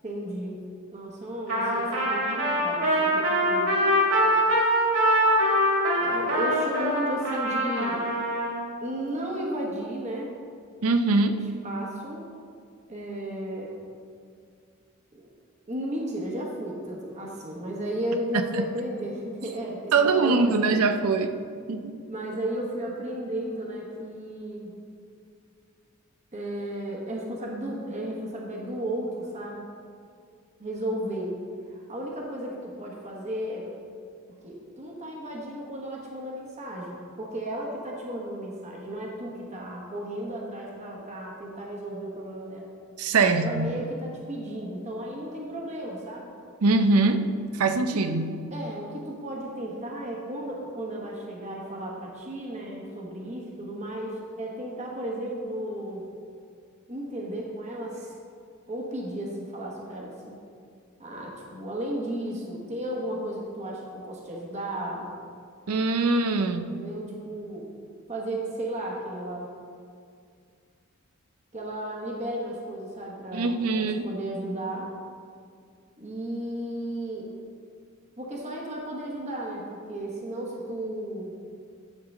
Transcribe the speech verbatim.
Entendi. Nossa, nossa, isso é muito legal, assim, porque eu sou muito assim de não invadir, né, o Uhum. espaço. É, mentira, já fui tanto assim, mas aí eu, eu fui aprender. É, esse é o Todo mundo, né, ponto. já foi. Mas aí eu fui aprendendo, né, que é, é responsabilidade do, é responsabilidade do outro, sabe? Resolver. A única coisa que tu pode fazer é porque tu não tá invadindo quando ela te manda mensagem, porque é ela que tá te mandando mensagem, não é tu que tá correndo atrás pra, pra tentar resolver o problema dela. Ela Certo. meio que tá te pedindo, então aí não tem problema, sabe? Uhum. Faz O sentido. que, é, o que tu pode tentar é quando, quando ela chegar e falar pra ti, né, sobre isso e tudo mais, é tentar, por exemplo, entender com elas, ou pedir assim, falar sobre ela assim, ah, tipo, além disso, tem alguma coisa que tu acha que eu posso te ajudar? Hum. Entendeu? Tipo, fazer, sei lá, que ela, que ela libere mais coisas, sabe, pra, pra te Uhum. poder ajudar. E porque só aí tu vai poder ajudar, né? Porque senão se tu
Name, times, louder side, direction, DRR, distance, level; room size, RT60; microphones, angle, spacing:
voice 1, 0.0-0.7 0.9-3.8 6.0-8.0 8.8-10.3 11.2-12.2 12.9-13.7 15.1-15.3 15.7-20.6 22.1-24.7 26.3-29.6 30.6-31.4 31.6-33.8 34.4-42.7 43.4-46.3 47.9-48.2 48.5-56.0 56.9-58.2 58.7-60.4 61.0-65.1 66.7-67.7 68.1-69.5 71.5-74.9 76.0-77.3 78.2-81.4, right 1 dB, 30° right, -2 dB, 1.1 m, -34 dB
Trumpet, 1.5-8.6, equal, 70° right, 2.4 m, -23 dB
voice 2, 10.8-11.3 18.5-18.6 19.9-21.4 21.7-21.9 43.0-43.7 46.6-47.2 47.5-48.4 65.7-66.7 73.3-74.1, right 3 dB, 90° right, 8 dB, 0.6 m, -23 dB
9.9 x 3.8 x 7.1 m, 2.3 s
head